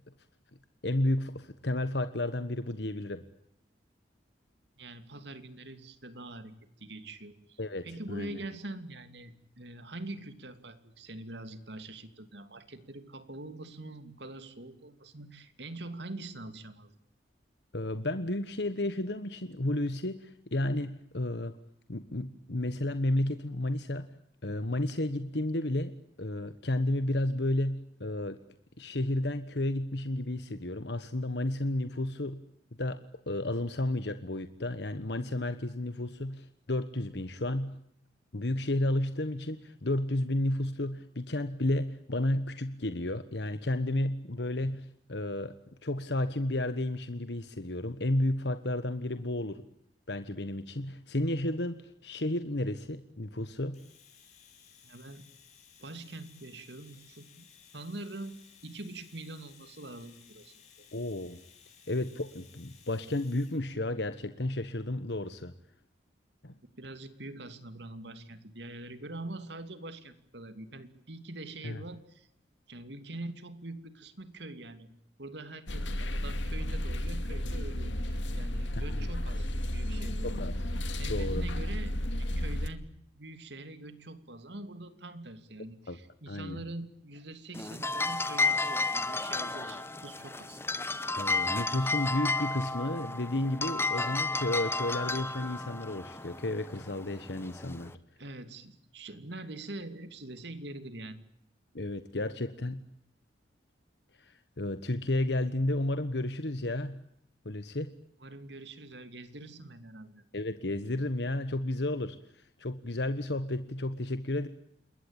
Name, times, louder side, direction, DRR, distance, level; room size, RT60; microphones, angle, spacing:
voice 1, 0.8-3.2 7.6-8.4 17.7-21.5 21.9-24.1 24.4-28.4 28.8-32.4 32.8-33.0 33.3-37.7 38.3-45.6 45.8-49.6 50.1-53.8 60.9-61.4 61.9-65.5 66.4-66.5 71.6-71.8 78.7-79.1 80.2-80.5 81.1-81.4 85.9-86.0 86.3-86.6 91.2-97.9 101.7-102.8 104.2-107.0 107.4-107.9 110.3-114.5, left 1 dB, 65° left, 10 dB, 1.4 m, -32 dB
voice 2, 4.8-16.9 54.8-55.2 55.8-57.5 57.7-58.3 58.6-60.9 66.8-72.3 72.7-74.9 75.2-80.4 80.9-90.6 98.2-101.2 108.2-110.2, right 2 dB, 65° right, 10 dB, 2.7 m, -44 dB
Domestic sounds home sounds, 53.7-63.6, left 7 dB, 40° left, 7.3 m, -58 dB
sound 1, 75.7-82.7, left 1 dB, 80° left, 2.3 m, -33 dB
sound 2, 87.5-97.9, left 3 dB, 15° left, 1.1 m, -32 dB
28.5 x 22.0 x 8.9 m, 0.72 s
head